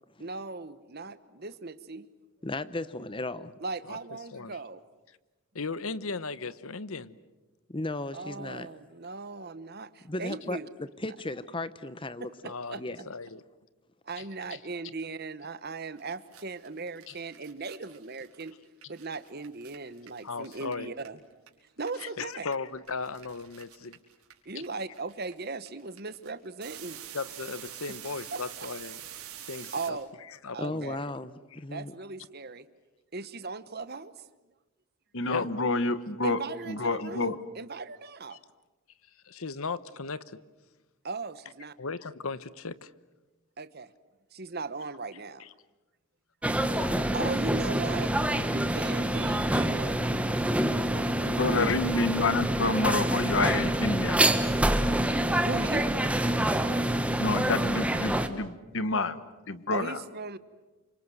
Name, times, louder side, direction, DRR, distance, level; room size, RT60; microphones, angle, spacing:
voice 1, 0.2-2.1 3.6-4.8 8.1-10.7 12.4-12.8 14.1-18.5 18.9-21.2 21.8-22.5 24.4-27.0 29.7-30.1 30.5-31.0 31.7-32.7 33.1-34.1 36.2-38.4 41.0-41.7 43.6-43.9 44.3-45.4 47.1-48.1 48.5-50.0 50.9-51.6 55.4-55.9 59.7-60.4, right 3 dB, 45° right, 13 dB, 1.2 m, -38 dB
voice 2, 2.4-3.5 7.7-8.7 10.0-13.0 30.6-31.9, left 2 dB, 25° left, 15 dB, 0.9 m, -36 dB
voice 3, 5.5-7.2 12.4-13.4 20.2-20.9 22.0-24.0 27.1-29.0 29.5-30.0 30.3-30.9 35.3-35.5 38.3-38.4 39.2-40.4 41.8-42.9 45.4-45.5 46.6-47.1 51.7-51.8, left 4 dB, 70° left, 16 dB, 1.0 m, -37 dB
sound 1, 15.7-15.8 16.0-21.5 21.8-29.9, right 11 dB, 85° right, 4.3 m, -46 dB
voice 4, 35.1-37.4 51.3-54.2 57.2-59.2 59.5-60.0, left 3 dB, 55° left, 13 dB, 1.3 m, -28 dB
sound 2, 46.4-58.3, right 1 dB, 5° right, 1.3 m, -26 dB
28.5 x 25.5 x 7.9 m, 1.2 s
head